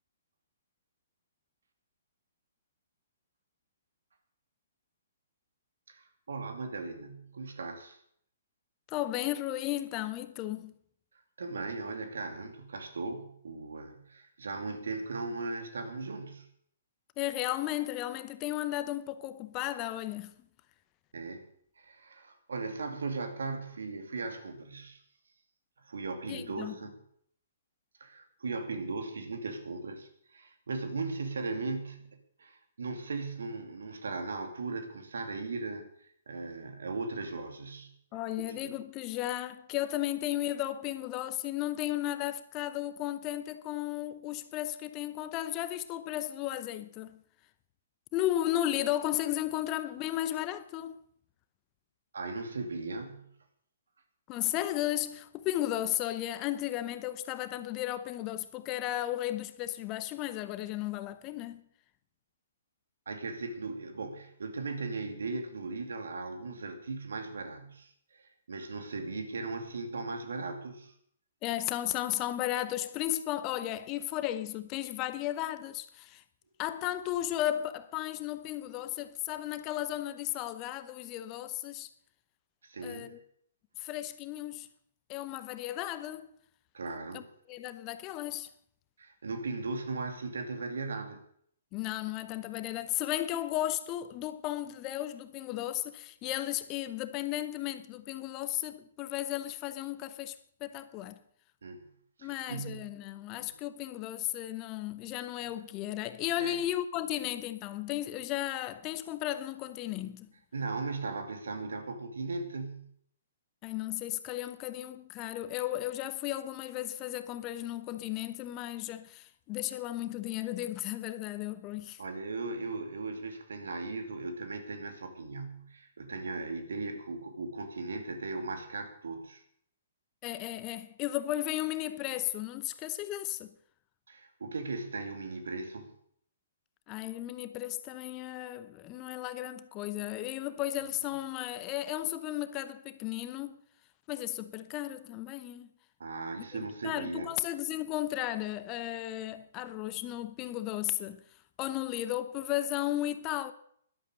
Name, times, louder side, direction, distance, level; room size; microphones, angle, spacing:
voice 1, 5.9-8.0 11.4-16.5 21.1-21.4 21.8-25.0 25.8-27.0 28.0-37.9 38.4-38.7 52.1-53.3 63.1-70.9 82.6-83.2 86.7-87.2 89.0-91.2 101.6-101.8 102.2-102.9 103.4-103.5 106.4-106.6 110.5-112.9 122.0-129.4 134.1-135.9 146.0-147.3, right 3 dB, 65° right, 2.5 m, -38 dB
voice 2, 8.9-10.7 17.2-20.3 26.3-26.7 38.1-47.2 48.1-51.0 54.3-61.6 71.4-76.2 76.6-81.9 82.8-83.2 83.8-84.7 85.1-86.3 87.1-88.5 91.7-100.3 100.6-101.2 102.2-110.3 113.6-122.0 130.2-133.5 136.9-143.6 144.1-145.7 146.5-151.2 151.6-153.5, left 14 dB, 25° left, 0.8 m, -34 dB
12.0 x 11.5 x 6.6 m
figure-of-eight pair, 125°, 0 cm